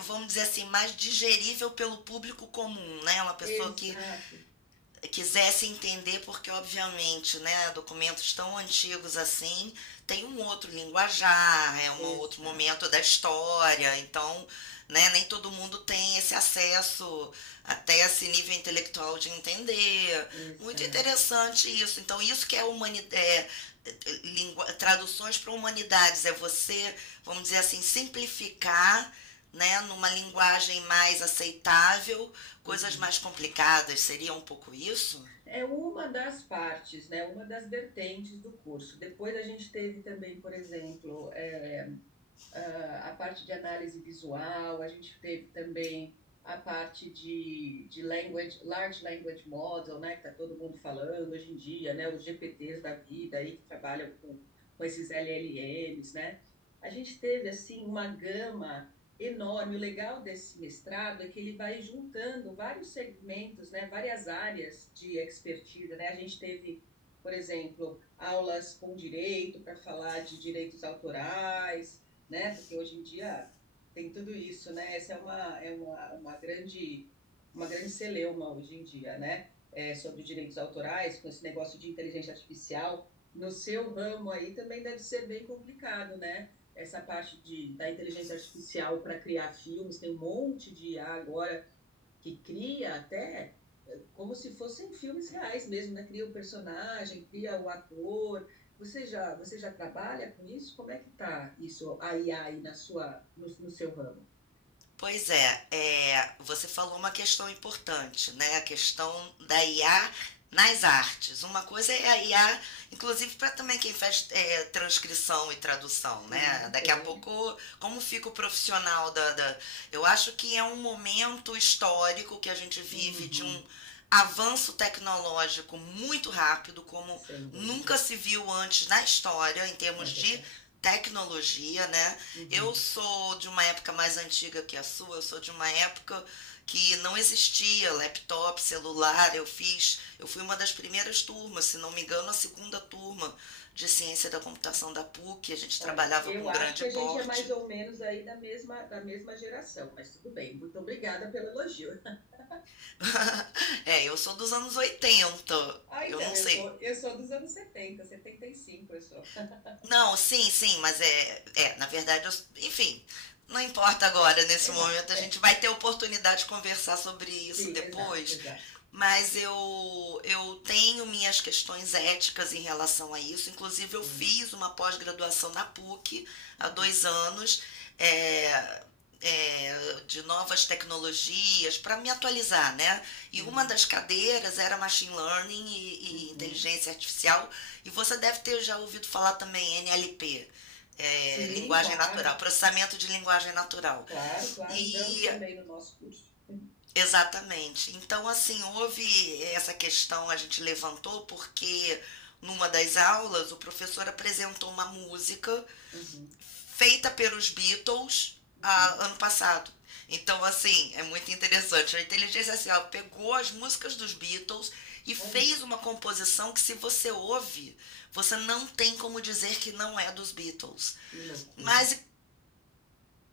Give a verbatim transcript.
vamos dizer assim, mais digerível pelo público comum, né? Uma pessoa Exato. que quisesse entender, porque obviamente, né, documentos tão antigos assim, tem um outro linguajar, é um Exato. outro momento da história, então, né, nem todo mundo tem esse acesso até esse nível intelectual de entender. Exato. Muito interessante isso. Então, isso que é humanidade. É, Lingu... traduções para humanidades, é você, vamos dizer assim, simplificar, né, numa linguagem mais aceitável, coisas mais complicadas, seria um pouco isso? É uma das partes, né, uma das vertentes do curso. Depois a gente teve também, por exemplo, é, a, a parte de análise visual, a gente teve também a parte de, de language, large language model, né, que está todo mundo falando hoje em dia, né, os G P Ts da vida aí que trabalham com, com esses L L Ms, né. A gente teve assim uma gama enorme. O legal desse mestrado é que ele vai juntando vários segmentos, né, várias áreas de expertise, né. A gente teve, por exemplo, aulas com direito para falar de direitos autorais, né, porque hoje em dia tem tudo isso, né? Essa é uma, é uma, uma, grande, uma grande celeuma hoje em dia, né? É, sobre direitos autorais, com esse negócio de inteligência artificial. No seu ramo aí também deve ser bem complicado, né? Essa parte de, da inteligência artificial para criar filmes, tem um monte de I A agora que cria até como se fossem filmes reais mesmo, né? Cria o personagem, cria o ator. Você já, você já trabalha com isso? Como é que está isso, a I A aí na sua, no, no seu ramo? Pois é, é, você falou uma questão importante, né? A questão da I A nas artes. Uma coisa é a I A, inclusive para também quem faz é, transcrição e tradução, né? Daqui a pouco, como fica o profissional da, da... Eu acho que é um momento histórico que a gente vive, uhum. de um avanço tecnológico muito rápido, como Sim. nunca se viu antes na história, em termos é de tecnologia, né? Uhum. Eu sou de uma época mais antiga que a sua, eu sou de uma época que não existia laptop, celular. Eu fiz, eu fui uma das primeiras turmas, se não me engano, a segunda turma de ciência da computação da P U C, a gente Olha, trabalhava com grande porte. Eu acho que a gente é mais ou menos aí da mesma, da mesma geração, mas tudo bem, muito obrigada pelo elogio. É, eu sou dos anos oitenta, ah, então, eu não sei. Eu sou, eu sou dos anos setenta, setenta e cinco eu sou. Não, sim, sim, mas é, é na verdade, eu, enfim... Não importa agora, nesse exato, momento, a é. gente vai ter oportunidade de conversar sobre isso Sim, depois. Exato, exato. Mas eu, eu tenho minhas questões éticas em relação a isso. Inclusive, eu hum. fiz uma pós-graduação na P U C há dois anos, é, é, de novas tecnologias, para me atualizar, né? E hum. uma das cadeiras era Machine Learning e, e hum. Inteligência Artificial. E você deve ter já ouvido falar também N L P. É, Sim, linguagem claro. natural, processamento de linguagem natural. Claro, claro, e também no nosso curso. Exatamente. Então, assim, houve essa questão, a gente levantou porque numa das aulas o professor apresentou uma música uhum. feita pelos Beatles uhum. a, ano passado. Então, assim, é muito interessante. A inteligência artificial pegou as músicas dos Beatles e uhum. fez uma composição que, se você ouve, você não tem como dizer que não é dos Beatles. Uhum. Mas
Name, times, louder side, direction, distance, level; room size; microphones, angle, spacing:
voice 1, 0.0-4.3 5.1-35.3 105.0-147.4 152.8-155.7 156.1-156.6 159.2-159.4 159.8-167.7 167.9-178.8 179.2-195.4 197.0-208.3 208.6-221.9, left 6 dB, 90° left, 0.5 m, -29 dB
voice 2, 3.4-4.4 12.0-12.6 20.3-21.0 32.6-33.0 35.3-42.0 42.5-46.1 46.4-54.4 54.8-56.4 56.8-58.8 59.2-66.8 67.2-72.0 72.3-73.5 74.0-77.0 77.5-79.5 79.7-83.0 83.3-86.5 86.7-91.6 92.2-93.5 93.9-104.2 116.3-117.2 122.9-123.6 127.1-127.9 129.9-130.2 132.3-132.7 145.8-152.6 155.9-159.8 164.6-165.3 167.6-168.6 174.0-174.3 176.6-176.9 183.4-183.7 186.1-186.7 191.3-192.3 194.1-196.2 196.5-196.7 205.9-206.3 208.8-208.9 215.2-215.5 221.1-221.7, equal, 25° left, 0.6 m, -39 dB
2.9 x 2.2 x 2.7 m
head